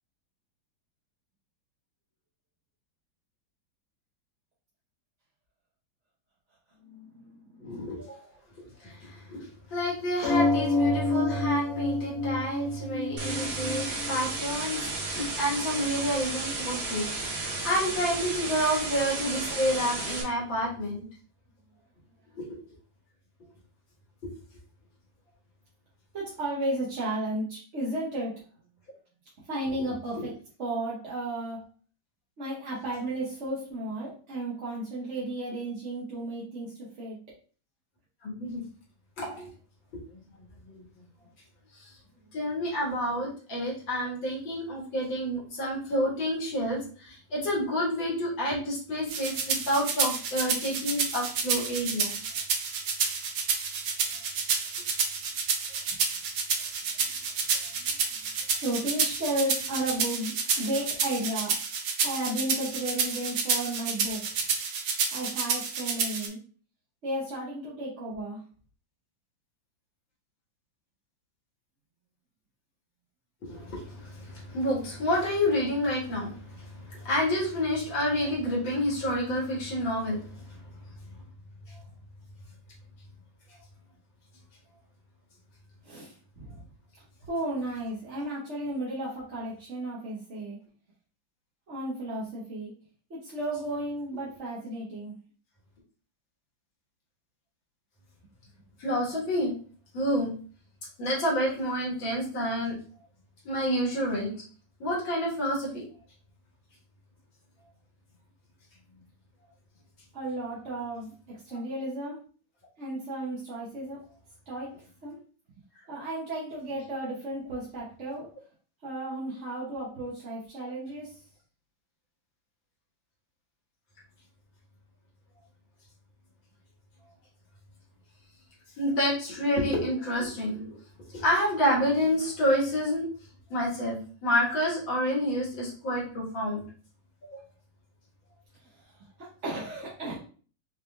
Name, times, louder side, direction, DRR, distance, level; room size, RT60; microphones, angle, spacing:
voice 1, 6.8-7.8 26.1-28.3 29.4-30.3 30.6-31.6 32.4-37.2 58.3-61.6 62.0-64.5 65.1-66.4 67.0-68.4 85.8-86.7 87.2-90.6 91.7-92.7 93.1-95.1 110.1-112.2 112.8-114.0 114.5-114.7 115.0-115.2 115.9-118.3 118.8-121.2 138.7-140.2, right 1 dB, 45° right, -7 dB, 1.2 m, -34 dB
voice 2, 7.6-8.2 8.8-21.0 22.4-22.5 38.2-38.6 39.2-39.5 40.7-40.8 41.7-41.9 42.3-52.1 73.4-80.6 81.7-81.8 83.5-83.6 98.8-99.5 99.9-100.3 101.0-102.8 103.4-104.3 104.8-105.8 128.8-130.8 131.1-133.1 133.5-136.6 137.3-137.4, equal, 80° left, -5 dB, 2.3 m, -29 dB
sound 1, 10.2-15.2 16.0-16.1 16.4-16.5, left 2 dB, 55° left, 2.0 m, -28 dB
sound 2, 13.2-20.2, right 3 dB, 90° right, 1.9 m, -33 dB
sound 3, 49.1-66.3, right 5 dB, 70° right, 1.2 m, -29 dB
5.1 x 3.4 x 2.3 m, 0.41 s
omnidirectional pair, 2.0 m